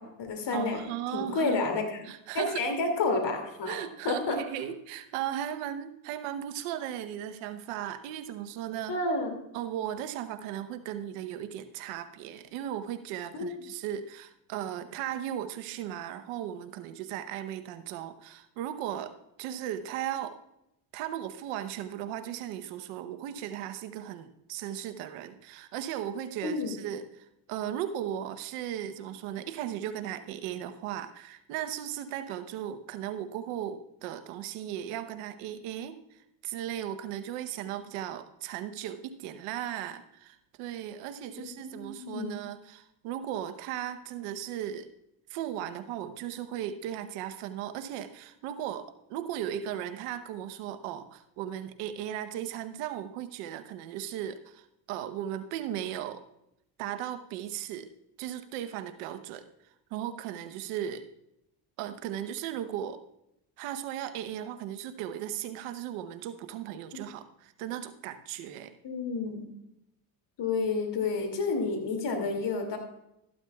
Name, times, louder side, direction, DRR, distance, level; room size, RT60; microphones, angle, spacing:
voice 1, 0.0-0.8 1.1-1.8 2.3-3.8 4.0-4.4 8.9-9.4 13.3-13.5 26.4-26.7 41.4-42.4 68.8-69.5 70.4-72.8, left 3 dB, 55° left, 4 dB, 2.5 m, -30 dB
voice 2, 0.5-1.7 2.0-2.7 3.7-8.9 9.5-19.1 19.4-20.4 20.9-44.9 45.3-56.2 56.8-57.9 58.2-59.4 59.9-61.1 61.8-63.0 63.6-68.7, right 11 dB, 90° right, 10 dB, 1.0 m, -36 dB
13.5 x 11.5 x 2.3 m, 0.81 s
supercardioid pair, 70°, 49 cm